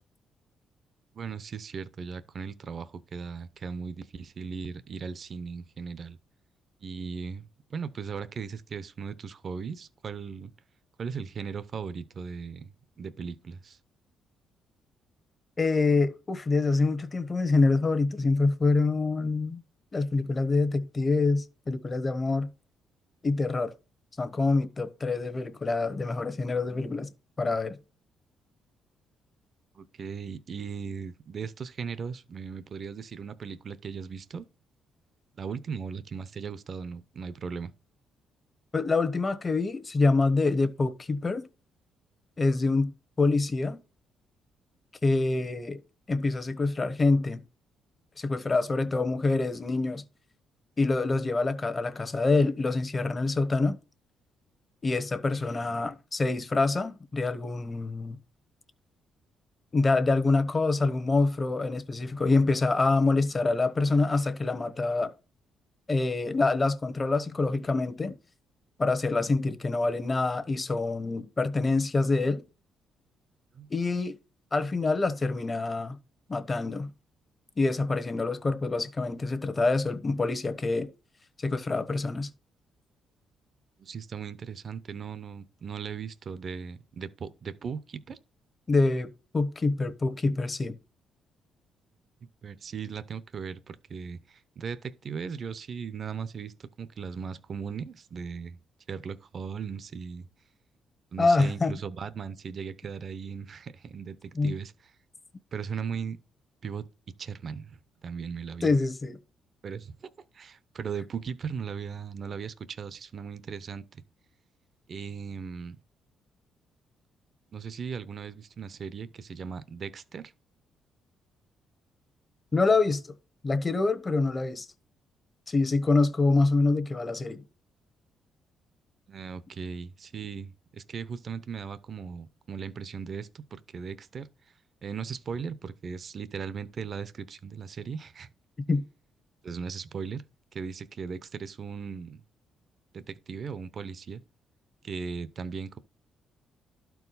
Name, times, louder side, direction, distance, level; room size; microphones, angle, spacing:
voice 1, 1.1-6.2 6.8-10.5 11.0-12.7 13.0-13.8 29.7-34.5 35.4-37.7 73.5-73.7 83.8-88.2 92.4-96.5 96.8-98.6 98.9-100.3 101.1-104.7 105.5-106.2 106.6-106.8 107.2-108.7 109.6-114.0 114.9-115.8 117.5-120.3 129.1-134.3 134.8-138.3 139.4-140.2 140.5-142.2 142.9-144.2 144.8-145.8, right 6 dB, 50° right, 0.8 m, -38 dB
voice 2, 15.6-19.6 19.9-22.5 23.2-23.7 24.2-27.1 27.4-27.8 38.7-41.5 42.4-43.8 45.0-45.8 46.1-47.4 48.2-50.0 50.8-53.8 54.8-58.2 59.7-65.1 65.9-68.2 68.8-72.4 73.7-74.2 74.5-76.0 76.3-76.9 77.6-80.9 81.4-82.3 88.7-90.7 101.2-101.7 104.3-104.5 108.6-109.2 122.5-123.0 123.4-124.7 125.5-127.4 138.7-138.8, left 3 dB, 30° left, 1.1 m, -26 dB
12.0 x 4.7 x 4.1 m
cardioid pair, 90°, 0 cm